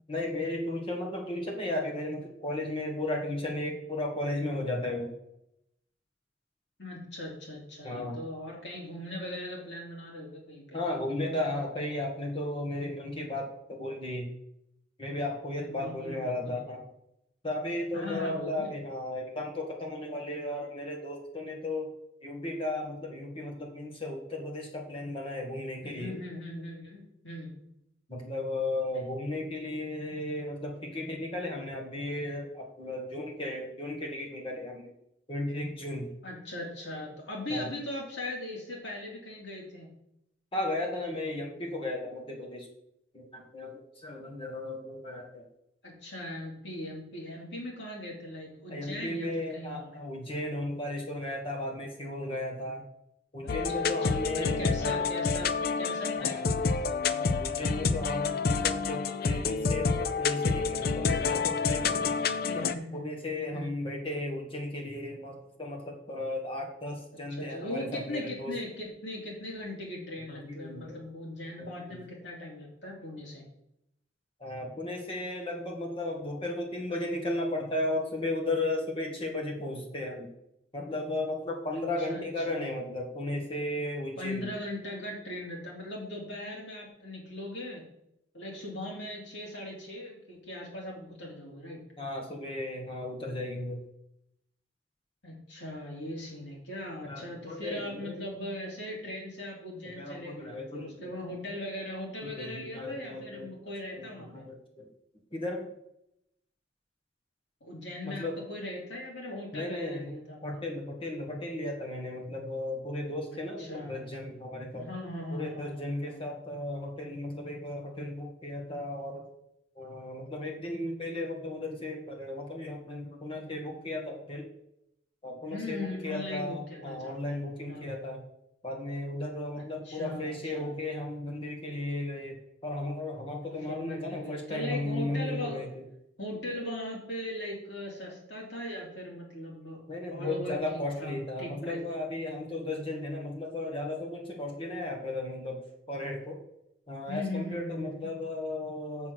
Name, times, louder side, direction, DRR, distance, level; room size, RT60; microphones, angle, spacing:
voice 1, 0.1-5.1 7.8-8.2 10.7-14.3 15.0-16.9 17.4-21.9 22.2-26.1 28.1-34.9 35.3-36.1 37.5-37.7 40.5-42.7 43.1-45.5 48.7-52.8 53.3-55.1 56.2-56.5 57.4-62.1 62.5-62.7 62.9-68.6 70.3-71.0 71.6-72.0 74.4-80.3 80.7-84.4 92.0-93.8 97.0-98.2 99.8-101.1 102.2-103.5 103.9-104.9 105.3-105.7 108.0-108.4 109.5-110.1 110.4-114.9 115.3-119.2 119.8-124.5 125.2-128.2 128.6-135.8 139.9-146.4 146.9-149.1, left 1 dB, 30° left, 0 dB, 1.9 m, -35 dB
voice 2, 6.8-10.8 15.7-16.6 17.9-18.7 25.8-27.5 36.2-39.9 45.8-49.9 53.4-57.5 62.4-63.0 63.5-64.1 67.3-73.4 81.7-82.8 84.2-87.8 88.3-91.8 95.2-104.4 107.6-110.6 113.3-114.1 114.8-116.2 125.4-127.4 127.7-127.9 129.6-130.8 133.5-135.7 136.2-139.8 140.1-141.8 147.1-148.1, left 1 dB, 75° left, -2 dB, 3.2 m, -39 dB
sound 1, 53.5-62.7, left 5 dB, 55° left, 0.5 m, -28 dB
7.4 x 6.1 x 6.1 m, 0.80 s
head